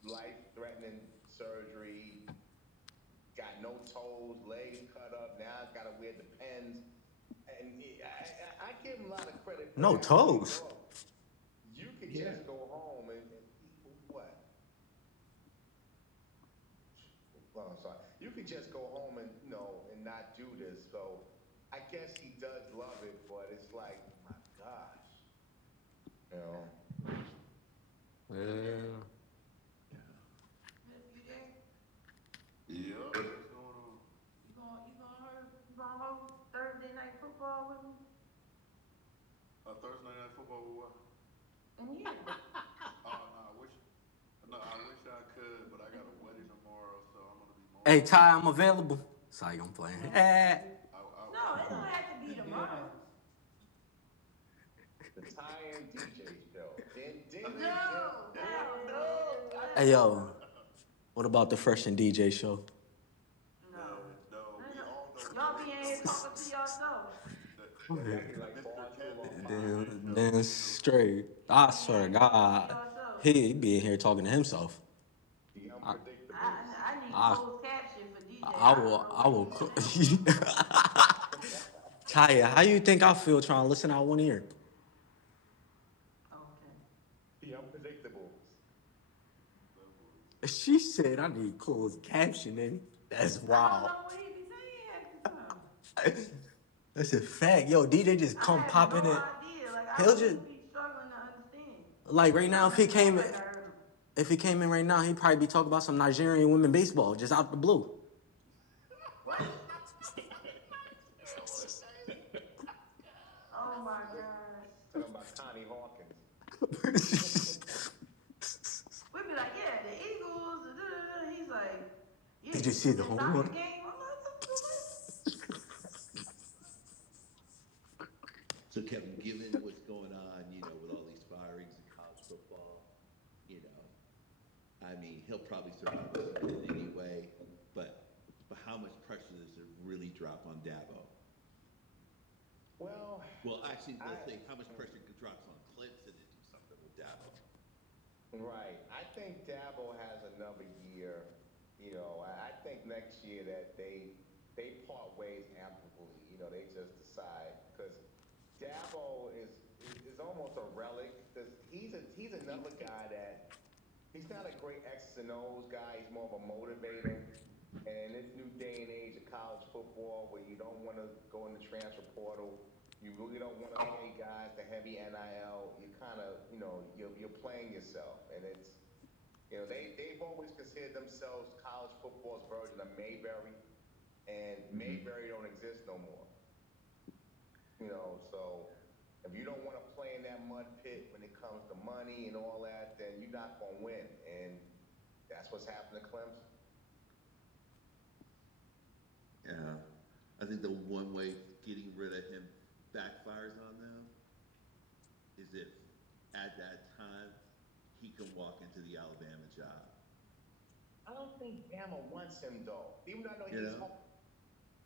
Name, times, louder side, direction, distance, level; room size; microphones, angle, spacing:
voice 1, 0.0-2.2 3.1-6.8 7.5-10.8 11.6-14.4 16.9-17.1 17.5-21.2 21.7-25.2 26.3-26.7 55.2-58.1 58.4-60.0 67.9-69.7 75.5-76.6 81.5-82.7 87.4-88.6 91.7-92.0 114.1-114.2 114.9-116.2 117.2-117.5 126.6-126.7 142.8-143.5 144.0-144.3 144.7-144.9 148.3-151.3 151.8-154.1 154.6-158.0 158.6-163.4 164.1-167.2 167.8-172.6 173.0-178.8 179.5-183.6 184.3-186.3 187.8-188.7 189.2-194.6 195.3-196.4 211.0-213.9, right 1 dB, 15° right, 1.7 m, -49 dB
voice 2, 9.8-10.6 28.3-29.0 47.9-49.0 49.3-50.6 55.0-55.1 56.0-56.1 59.8-60.3 61.2-62.6 67.9-68.2 69.3-72.7 73.2-74.8 75.9-76.0 77.1-77.4 78.4-79.5 79.8-81.2 81.4-81.6 82.1-84.4 90.4-92.8 93.1-93.9 96.0-96.4 97.0-99.2 100.0-100.4 102.1-103.4 104.2-107.9 111.6-111.7 116.7-117.9 118.4-119.0 122.5-123.5 125.3-125.8 126.1-126.3 128.0-128.1, left 7 dB, 60° left, 0.3 m, -27 dB
voice 3, 12.1-12.4 27.0-27.3 28.6-28.7 29.9-30.3 44.6-44.9 51.5-51.9 67.2-67.9 68.2-68.4 102.3-102.5 109.4-109.6 110.2-110.6 111.6-111.7 112.1-112.4 128.7-132.8 133.5-133.9 134.8-137.3 137.7-137.9 138.5-141.1 143.4-147.3 166.8-167.2 167.5-167.8 184.7-185.0 199.4-199.8 200.4-201.4 201.6-202.5 202.9-204.1 205.4-205.7 206.3-207.3 207.9-209.9 213.5-213.9, right 3 dB, 60° right, 0.8 m, -47 dB
voice 4, 28.4-28.9 30.8-31.5 33.1-33.2 34.4-38.0 41.8-42.2 45.9-46.0 46.3-46.4 51.3-52.9 57.4-59.1 59.6-60.0 63.6-64.0 64.6-64.9 65.3-67.1 71.5-72.3 72.7-73.3 76.3-79.4 79.7-80.1 80.4-80.6 86.3-86.8 93.5-95.6 98.4-100.3 100.7-101.9 102.3-103.7 109.2-109.5 113.5-114.6 119.1-121.8 122.4-124.8 136.1-136.8 173.8-173.9, right 2 dB, 85° right, 2.3 m, -40 dB
voice 5, 32.7-34.0 39.7-41.0 43.0-43.8 44.4-47.9 50.9-51.5 57.4-57.7 58.3-59.7 60.5-60.7 63.7-66.2 67.6-67.7 68.5-70.8 79.2-80.6 89.8-90.7 108.5-110.4 110.7-112.1 113.0-114.2, right 1 dB, 35° right, 2.0 m, -48 dB
voice 6, 42.0-43.2 49.9-50.8 52.3-53.0 190.9-191.0, left 1 dB, 5° left, 0.7 m, -48 dB
10.0 x 8.3 x 9.1 m
head